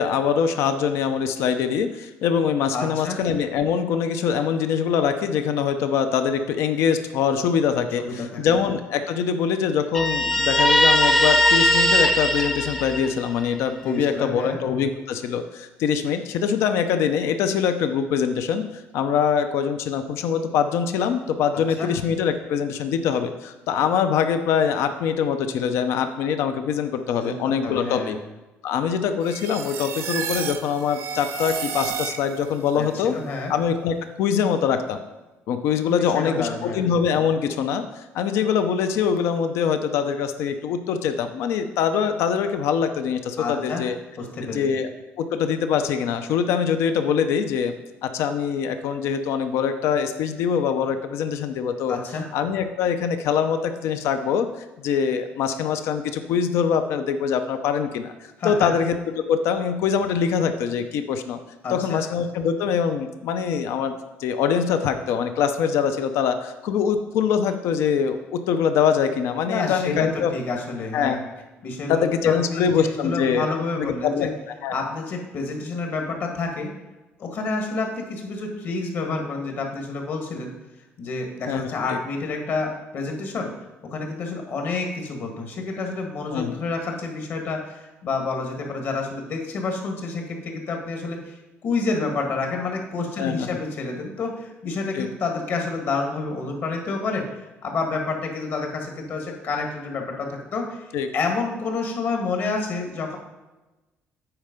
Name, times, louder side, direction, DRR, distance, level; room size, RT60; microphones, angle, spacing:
voice 1, 0.0-18.7 18.9-28.2 28.6-33.2 33.5-35.0 35.5-44.0 44.4-44.9 45.2-47.7 48.0-52.0 52.3-54.5 54.8-58.1 58.4-61.4 61.7-63.9 64.2-70.3 70.9-71.2 71.9-74.3 74.6-74.8 81.5-82.0 86.3-86.6 93.2-93.6 94.9-95.1 100.9-101.1, left 7 dB, 80° left, 9 dB, 0.6 m, -23 dB
voice 2, 2.7-3.2 8.0-8.3 13.8-14.6 21.5-21.9 27.2-28.2 32.7-33.5 35.9-36.8 43.4-43.8 44.2-44.6 51.9-52.2 58.4-58.7 61.6-62.0 69.5-71.2 71.6-74.3 74.7-76.7 77.2-80.5 81.0-83.5 83.9-91.4 91.6-97.3 97.6-103.2, left 3 dB, 55° left, 2 dB, 1.8 m, -29 dB
Guitar, 9.9-13.5, left 1 dB, 5° left, 0.6 m, -19 dB
sound 1, 29.2-32.6, right 8 dB, 70° right, 0.6 m, -31 dB
8.8 x 4.6 x 5.2 m, 1.1 s
cardioid pair, 115°, 5 cm